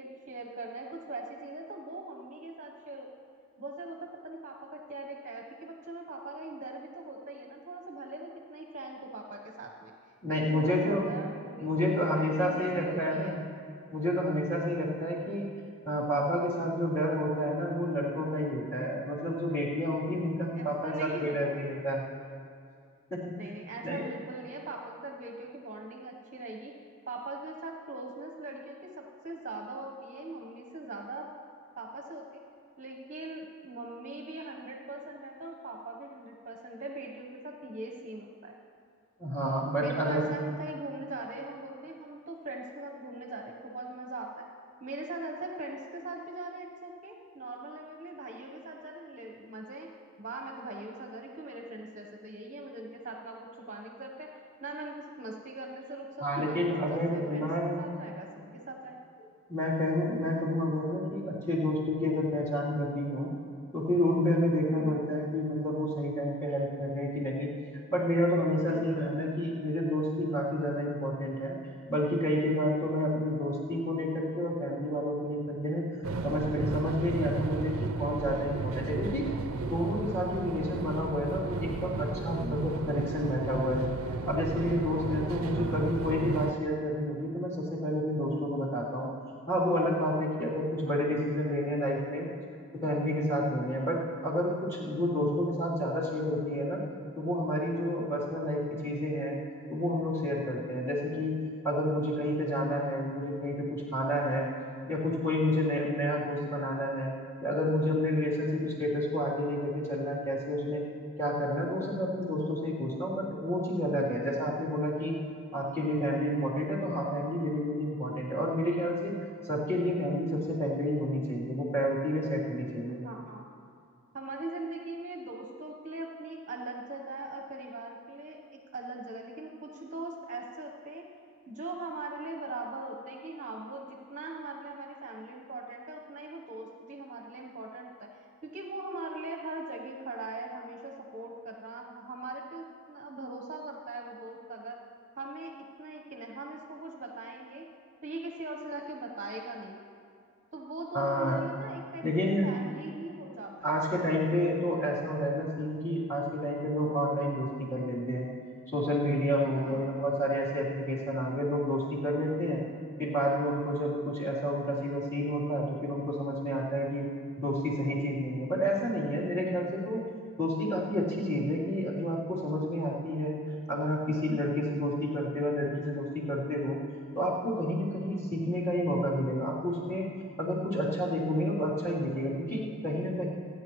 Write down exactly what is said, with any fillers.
Share करना है कुछ वैसी चीजें, तो वो मम्मी के साथ शेयर। बहुत से होता है पता नहीं पापा का क्या रिएक्ट आएगा, क्योंकि बच्चों में पापा का एक डर भी तो होता ही है ना थोड़ा सा, भले वो कितना ही फ्रैंक हो पापा के साथ में, नहीं, लेकिन मुझे थोड़ा सा तो होता है उनको भी। मुझे तो हमेशा ये से ही चीज भी लगता है होती ना, है। मुझे तो हमेशा से ही लगता है कि अ, पापा के साथ जो डर होता है ना वो लड़कों का ही होता है, मतलब जो बेटियां होती हैं उनका पापा ऐसा के साथ नहीं कोई डर होता। नहीं होता। नहीं नहीं, ऐसा नहीं। बिल्कुल नहीं है, पापा के साथ बेटियों की बॉन्डिंग अच्छी रहेगी। पापा के साथ क्लोजनेस लड़कियों की सबसे ज्यादा होती है, मम्मी से ज्यादा पापा से होती है। लेकिन मम्मी भी हंड्रेड परसेंट है तो पापा भी हंड्रेड परसेंट है, बेटियों के साथ ये सीन होता है। हाँ बट मेरा तो अगर, ऐसा है, हम कहीं घूमने जा रहे हैं, हम बोलते हैं हम तो फ्रेंड्स के साथ घूमने जा रहे हैं, बहुत मजा आता है। मेरे साथ ऐसा है, फ्रेंड्स के साथ भी जा रहे हैं इट्स ओके, नॉर्मल लेवल के लिए, भाइयों के साथ जा रहे हैं ले, मजे हैं। वाह, मैं तो भाइयों के साथ जा रही हूँ, क्यों, मेरे फ्रेंड्स जैसे तो यही है, मुझे उनके साथ ना कुछ छुपाने की जरूरत है, ना मैं उनके साथ मस्ती करने से रुक हाँ सकती हूँ। लेकिन तो अगर फिर फ्रेंड्स मैं के साथ जाएगा, सबके साथ जाएगा। मैं कहूँ मैं कहूँ अगर ना कि अच्छे दोस्तों की अगर पहचान करनी हो तो फिर उन पे हमें देखना पड़ता है कि मतलब वो सही टाइम पे हेल्प कर रहे हैं कि नहीं। बट मेरा तो हमेशा से ही बिल्कुल। रहना है कि मेरे दोस्त ही काफी ज्यादा इंपॉर्टेंट है। बल्कि कई कई बार तो मैं अपनी दोस्ती को लेकर के और फैमिली वालों को लेकर के ना समझ में समझ में नहीं आता मुझे कि कौन ज्यादा इंपॉर्टेंट है, क्योंकि दोनों के साथ जो रिलेशन बना हुआ है ना वो एकदम अच्छा मतलब कनेक्शन बैठा हुआ है। अब जैसे मेरे दोस्त हैं तो मुझे कभी कोई भी बात शेयर करनी होती है तो मैं सबसे पहले अपने दोस्तों को बताता हूँ। हाँ वो अलग बात है कि अगर कुछ बड़े डिसीजन लेने हैं लाइफ में तो फैमिली के साथ लेने हैं, बट अगर कुछ जो दोस्तों के साथ ज्यादा शेयर होती है ना तो वो हमारी जो पर्सनल लाइफ की चीजें हैं तो वो हम लोग शेयर करते हैं। जैसे कि अगर मुझे कहीं पे जाना है, मुझे कहीं पे कुछ खाना है, या कुछ कोई मुझे नया नया दोस्त बनाना है, या अगर मुझे अपने रिलेशनशिप स्टेटस को आगे लेकर के चलना है, कैसे उसमें क्या करना है, तो वो सब मैं अपने दोस्तों से ही पूछता हूँ। बट वो चीज़ अलग है, जैसा आपने बोला कि आपके लिए फैमिली इंपॉर्टेंट है, तो हाँ फैमिली मेरे लिए भी इंपॉर्टेंट है, और मेरे ख्याल से सबके लिए फैमिली सबसे पहले ही होनी चाहिए, वो प्रायोरिटी में सेट होनी चाहिए। हाँ, हमारी जिंदगी में दोस्तों के लिए अपनी एक अलग जगह है और परिवार के लिए एक अलग जगह है, लेकिन कुछ दोस्त ऐसे होते हैं जो हमारे लिए बराबर होते हैं, कि हाँ वो जितना हमारे लिए हमारी फैमिली इंपॉर्टेंट है उतना ही वो दोस्त भी हमारे लिए इंपॉर्टेंट होता है, क्योंकि वो हमारे लिए हर जगह खड़ा है, हमेशा सपोर्ट कर रहा, हमारे पे उतना भरोसा करता है वो दोस्त। अगर हमें इतना यकीन है हम इसको कुछ बताएंगे तो ये किसी और से जाके बताएगा नहीं, तो वो दोस्त हाँ हमारे लिए ना एक टाइप से लेकिन फैमिली ही हो जाता है। आज के टाइम पे तो ऐसा हो रहा है ना सीन कि आज के टाइम पे लोग ऑनलाइन दोस्ती कर लेते हैं। सोशल मीडिया हो गया हाँ, या बहुत सारे ऐसे एप्लीकेशन आ गए, लोग दोस्ती कर लेते हैं। फिर बाद में उनको जब कुछ ऐसा उल्टा सीधा सीन होता है तो फिर उनको समझ में आता है कि दोस्ती सही चीज नहीं है, बट ऐसा नहीं है मेरे ख्याल से तो। दोस्ती काफी अच्छी चीज है कि जो आपको समझ में आती है। अगर आप किसी लड़के से दोस्ती करते हो या लड़की से दोस्ती करते हो तो आपको कहीं ना कहीं सीखने का ही मौका मिलेगा, आपको उसमें अगर कुछ अच्छा देखोगे ना तो अच्छा ही दिखेगा, क्योंकि कहीं ना कहीं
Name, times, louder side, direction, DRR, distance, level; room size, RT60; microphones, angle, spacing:
voice 1, 0.0-3.1 3.6-9.9 10.3-13.4 20.0-20.3 20.5-21.6 23.4-26.7 27.1-31.3 31.8-32.4 32.8-38.6 39.8-44.5 44.8-49.9 50.2-54.3 54.6-57.5 57.8-59.0 64.7-65.1 68.7-69.2 85.5-85.8 90.8-91.1 123.0-123.5 124.1-128.4 128.7-131.0 131.5-138.1 138.4-144.8 145.2-145.5 145.8-147.6 148.0-149.8 150.5-153.7 159.6-159.9, right 2 dB, 35° right, 0 dB, 1.1 m, -41 dB
voice 2, 10.2-11.1 11.6-13.4 13.9-15.5 15.8-22.0 23.1-23.4 23.8-24.1 39.2-40.3 56.2-57.8 59.5-63.3 63.7-67.5 67.9-71.6 71.9-75.9 76.2-79.3 79.6-83.9 84.3-89.1 89.5-92.3 92.8-96.8 97.1-99.4 99.7-101.4 101.6-104.5 104.9-107.1 107.4-110.8 111.2-115.2 115.5-119.1 119.4-123.0 150.9-151.4 152.0-152.5 153.6-158.3 158.7-162.6 163.0-167.1 167.4-170.0 170.4-173.4 173.7-176.8 177.1-180.0 180.4-183.3, equal, 10° left, -7 dB, 3.4 m, -30 dB
sound 1, 76.0-86.5, right 3 dB, 70° right, 0.5 m, -34 dB
28.5 x 10.0 x 3.1 m, 2.3 s
head